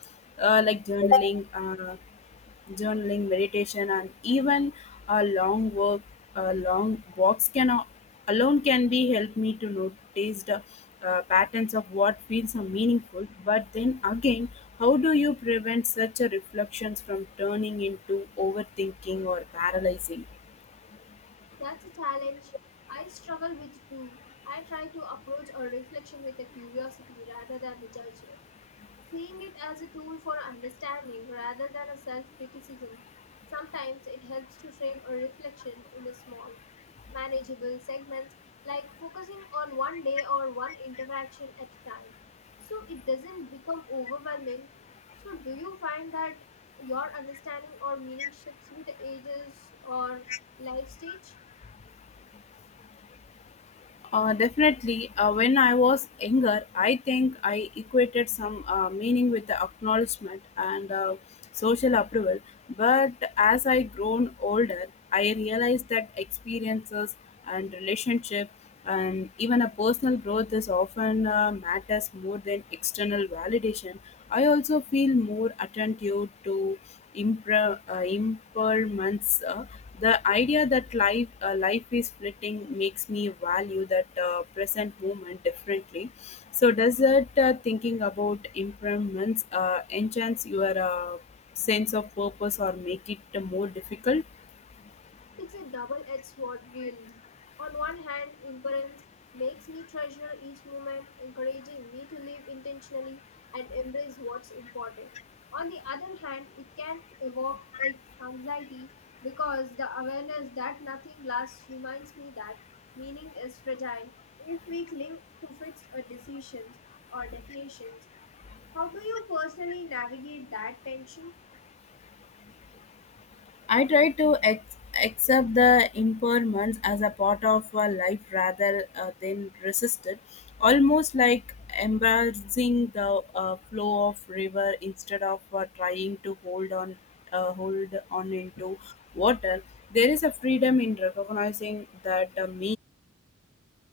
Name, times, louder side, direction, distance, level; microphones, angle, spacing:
voice 1, 0.4-2.0 2.7-4.7 5.1-6.0 6.4-7.8 8.3-9.9 10.2-10.6 11.0-14.5 14.8-20.2 48.2-48.3 54.1-61.2 61.6-62.4 62.8-64.9 65.1-67.1 67.5-68.5 68.9-72.6 72.9-73.9 74.3-76.8 77.1-79.7 80.0-86.1 86.6-91.2 91.7-93.7 94.0-94.2 107.8-107.9 123.7-124.6 124.9-130.2 130.6-131.4 131.7-136.9 137.3-138.8 139.2-139.6 139.9-142.8, left 5 dB, 30° left, 0.3 m, -26 dB
voice 2, 21.6-22.5 22.9-24.2 24.4-28.4 29.1-33.0 33.5-36.6 37.1-38.3 38.6-42.1 42.6-44.7 45.2-46.4 46.8-50.3 50.6-51.4 95.4-97.1 97.6-99.0 99.3-103.2 103.5-105.1 105.5-108.9 109.2-112.6 113.0-116.8 117.1-118.1 118.7-121.3, left 4 dB, 85° left, 1.1 m, -36 dB
head